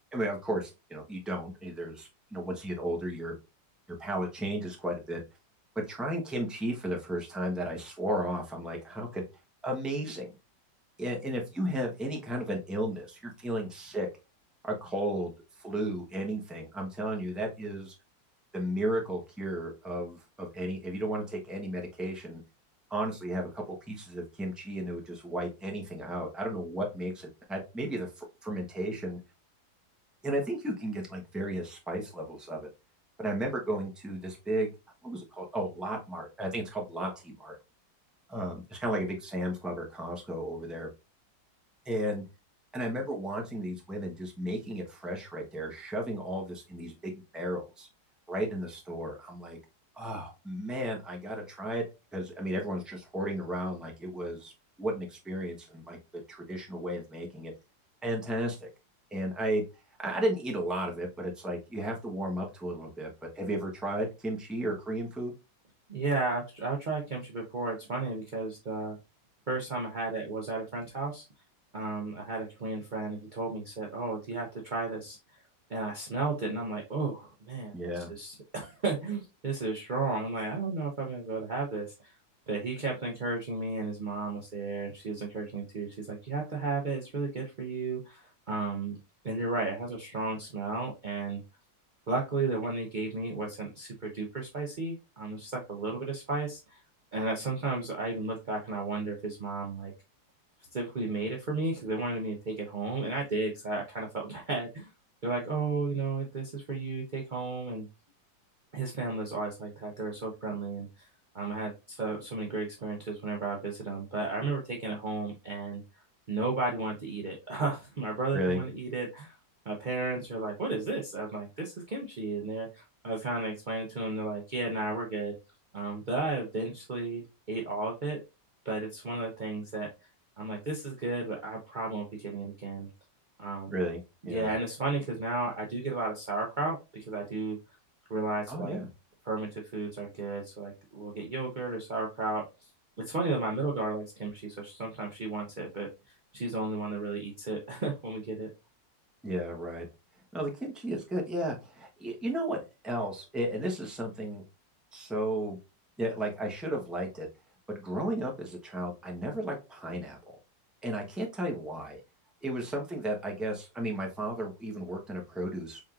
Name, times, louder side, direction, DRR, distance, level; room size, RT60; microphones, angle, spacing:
voice 1, 0.1-3.3 3.9-5.2 5.7-9.2 9.6-10.3 11.0-14.1 14.6-15.3 15.6-17.9 18.5-22.4 22.9-29.2 30.2-32.7 33.2-34.7 35.0-37.5 38.3-40.9 41.9-42.2 42.7-47.9 48.3-49.6 49.9-51.8 52.1-54.5 54.8-57.5 58.0-58.7 59.1-59.6 60.0-65.3 77.7-78.1 118.3-118.6 133.7-134.5 138.5-138.9 149.2-149.9 150.3-154.4 154.9-155.6 156.0-157.3 157.7-160.2 160.8-162.0 162.4-165.8, right 1 dB, ahead, 0 dB, 0.6 m, -34 dB
voice 2, 65.9-69.0 69.5-71.2 71.7-75.2 75.7-77.7 78.1-82.1 82.5-89.0 89.2-91.4 92.1-96.8 97.1-99.9 100.7-104.9 105.2-107.9 108.7-111.1 111.3-115.8 116.3-119.4 119.6-125.3 125.7-128.2 128.6-129.9 130.4-132.9 133.4-133.7 134.2-137.6 138.1-138.8 139.2-142.4 143.0-145.9 146.3-148.5, right 3 dB, 70° right, -2 dB, 0.4 m, -33 dB
5.3 x 3.6 x 2.4 m, 0.27 s
omnidirectional pair, 2.1 m